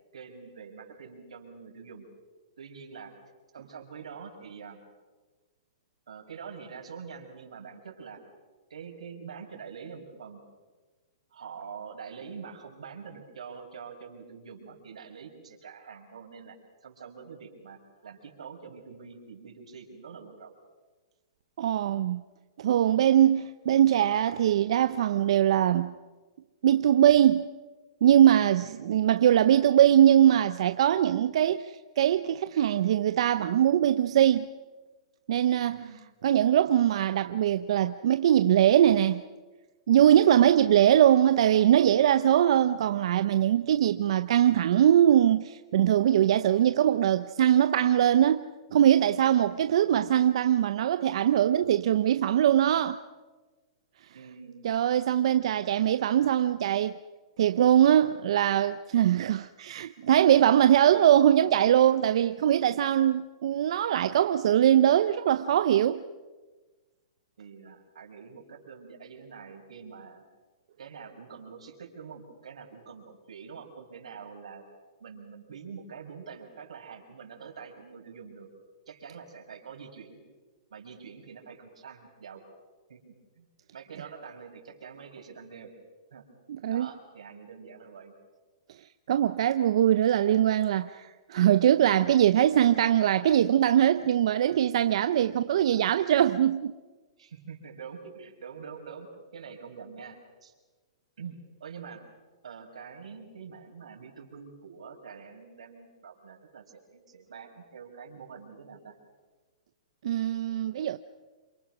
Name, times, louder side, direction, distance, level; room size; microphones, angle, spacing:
voice 1, 0.1-2.1 2.6-3.1 3.5-4.8 6.1-8.2 8.7-10.4 11.3-20.6 28.6-28.9 35.7-36.1 40.3-40.5 49.4-49.7 54.1-54.7 67.4-70.2 70.8-74.6 75.0-78.5 78.9-80.2 80.7-82.4 82.9-83.0 83.4-83.5 83.7-85.7 86.1-86.2 86.7-88.1 97.2-100.5 101.2-102.0 102.4-109.0, right 6 dB, 85° right, 5.6 m, -45 dB
voice 2, 21.6-22.2 22.6-25.9 26.6-27.5 28.0-34.5 35.3-35.8 36.2-39.2 39.9-53.0 54.6-57.0 57.4-66.0 86.6-86.9 89.1-96.7 110.0-111.0, right 10 dB, 65° right, 0.7 m, -22 dB
28.0 x 25.0 x 6.1 m
hypercardioid pair, 145°, 3 cm